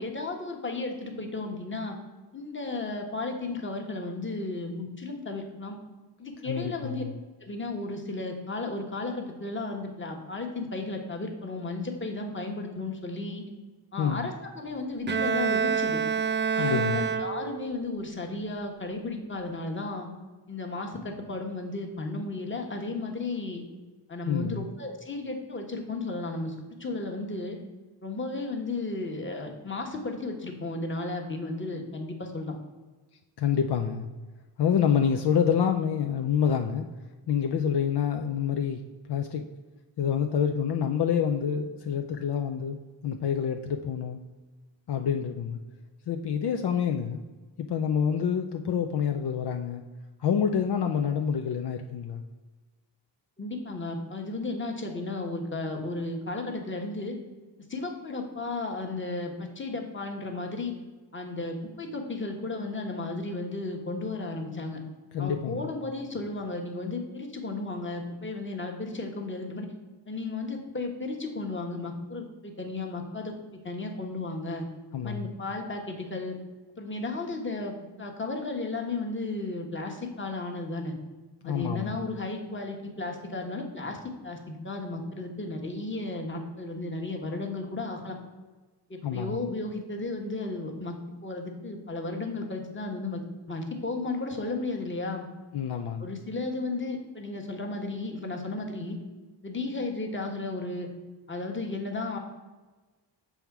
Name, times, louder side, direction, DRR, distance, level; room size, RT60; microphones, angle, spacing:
voice 1, 0.0-2.0 2.3-5.8 6.2-7.0 7.4-13.4 13.9-16.0 16.6-20.1 20.5-23.6 24.1-26.5 26.8-27.6 28.0-32.5 53.4-57.2 57.7-60.7 61.1-64.8 65.2-69.7 70.1-73.3 73.6-74.6 75.0-76.4 76.8-80.9 81.4-88.2 88.9-91.0 91.2-93.2 93.5-95.2 96.0-99.0 99.4-100.9 101.3-102.2, left 2 dB, 25° left, 2 dB, 1.2 m, -34 dB
voice 2, 6.4-7.1 14.0-14.3 16.6-17.0 24.2-24.7 33.4-34.1 34.6-36.9 37.3-38.8 39.1-39.4 40.0-44.2 44.9-45.6 46.1-47.2 47.6-49.8 50.2-52.2 65.1-65.7 74.9-75.3 81.4-82.0 89.0-89.4 95.5-96.1, left 7 dB, 65° left, 5 dB, 0.6 m, -27 dB
Bowed string instrument, 15.1-17.8, right 6 dB, 25° right, 0.3 m, -27 dB
7.1 x 3.5 x 5.9 m, 1.2 s
wide cardioid pair, 105°, 44 cm